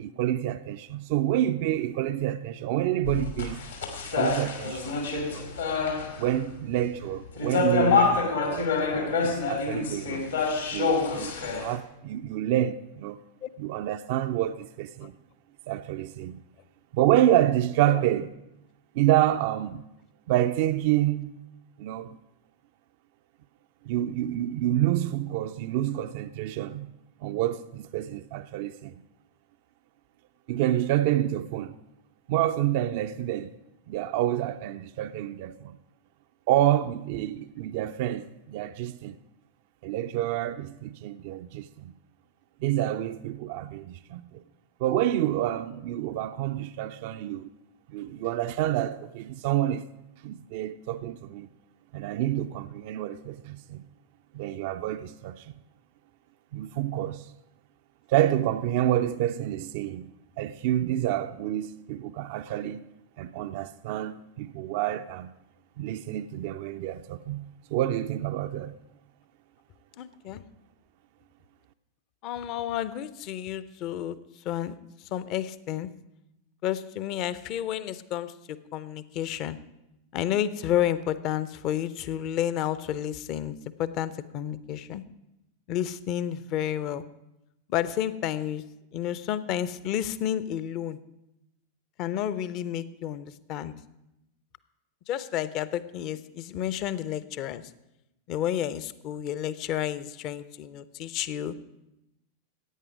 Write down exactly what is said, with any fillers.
a quality attention. So when you pay a quality attention, or when anybody pays quality attention, Значит, э, when lecture, when тридцатого марта квартира Олега Красина, одиннадцатый этаж, Щелковская. You, you learn, you know, you understand what this person is actually saying. But when you are distracted, either um by thinking, you know, you you you, you lose focus, you lose concentration on what this person is actually saying. You can be distracted with your phone. More often time, like students, they are always at times distracted with their phone, or with a with their friends. They are gisting. A lecturer is teaching, they are gisting. These are ways people are being distracted. But when you um you overcome distraction, you you, you understand that okay, someone is, is there talking to me, and I need to comprehend what this person is saying. Then you avoid distraction. You focus. Try to comprehend what this person is saying. I feel these are ways people can actually um, understand people while um, listening to them when they are talking. So, what do you think about that? Okay. Um, I'll agree to you to to an, some extent because to me, I feel when it comes to communication, I know it's very important for you to learn how to listen. It's important to communication, listening very well. But at the same time, you, you know, sometimes listening alone cannot really make you understand. Just like you're talking, you, you mentioned the lecturers. The when you're in school, your lecturer is trying to, you know, teach you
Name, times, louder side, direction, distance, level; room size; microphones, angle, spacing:
voice 1, 0.0-3.6 4.1-5.0 5.2-5.5 6.2-10.2 10.7-13.2 13.6-15.2 15.7-16.4 16.9-18.3 18.9-19.8 20.3-21.4 21.8-22.2 23.8-26.9 27.2-28.9 30.5-31.8 32.3-33.5 33.9-35.8 36.5-39.2 39.8-41.9 42.6-44.4 44.8-47.5 47.9-49.9 50.2-51.5 51.9-53.8 54.3-55.5 56.5-57.3 58.1-62.9 63.2-65.3 65.8-68.8, right 13 dB, 50° right, 0.4 m, -28 dB
sound 1, 3.0-6.3 7.4-11.7, left 4 dB, 70° left, 2.2 m, -27 dB
voice 2, 70.0-70.4 72.2-74.2 74.4-74.7 75.1-75.9 76.6-79.6 80.1-85.0 85.7-87.0 87.7-88.6 88.9-91.0 92.0-93.7 95.1-97.6 98.3-101.6, left 11 dB, 40° left, 0.6 m, -31 dB
15.5 x 9.0 x 5.0 m
figure-of-eight pair, 90°, 0 cm